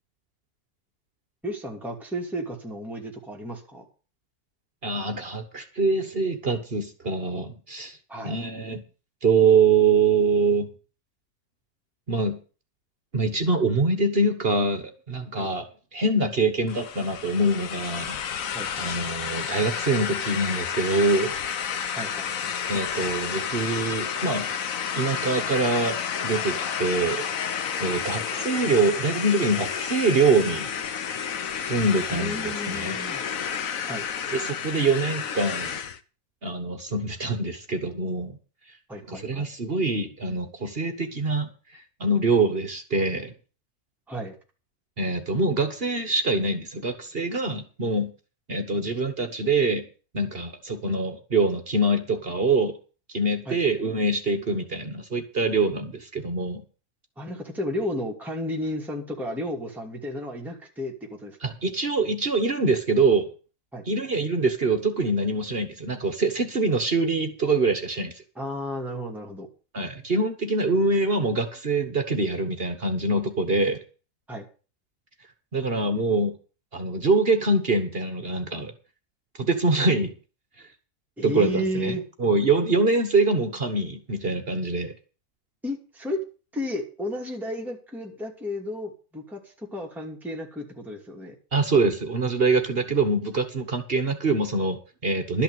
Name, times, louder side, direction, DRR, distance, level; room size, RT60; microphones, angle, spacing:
voice 1, 1.4-3.8 8.1-8.4 15.4-15.5 18.5-18.7 21.9-22.5 28.1-28.2 32.1-33.2 33.8-34.1 38.9-39.5 44.1-44.4 53.5-53.6 57.2-61.5 63.7-63.8 68.4-69.5 74.3-74.4 81.2-82.0 85.6-86.2 86.5-91.4, left 1 dB, ahead, -1 dB, 2.6 m, -33 dB
voice 2, 4.8-8.0 8.2-8.8 9.2-10.7 12.1-12.4 13.1-18.2 18.8-21.3 22.7-24.5 24.9-26.0 26.2-27.3 27.8-30.7 31.7-33.0 34.3-35.8 36.4-38.4 39.1-43.3 45.0-48.1 48.5-49.9 50.1-52.7 53.1-56.6 61.4-63.3 63.9-68.2 69.7-73.8 75.5-76.3 76.7-78.7 79.4-80.1 81.2-84.9 91.5-95.4, right 3 dB, 40° right, 7 dB, 1.4 m, -24 dB
sound 1, 16.7-36.0, left 7 dB, 65° left, 1.2 m, -31 dB
12.5 x 5.7 x 9.2 m, 0.36 s
omnidirectional pair, 1.6 m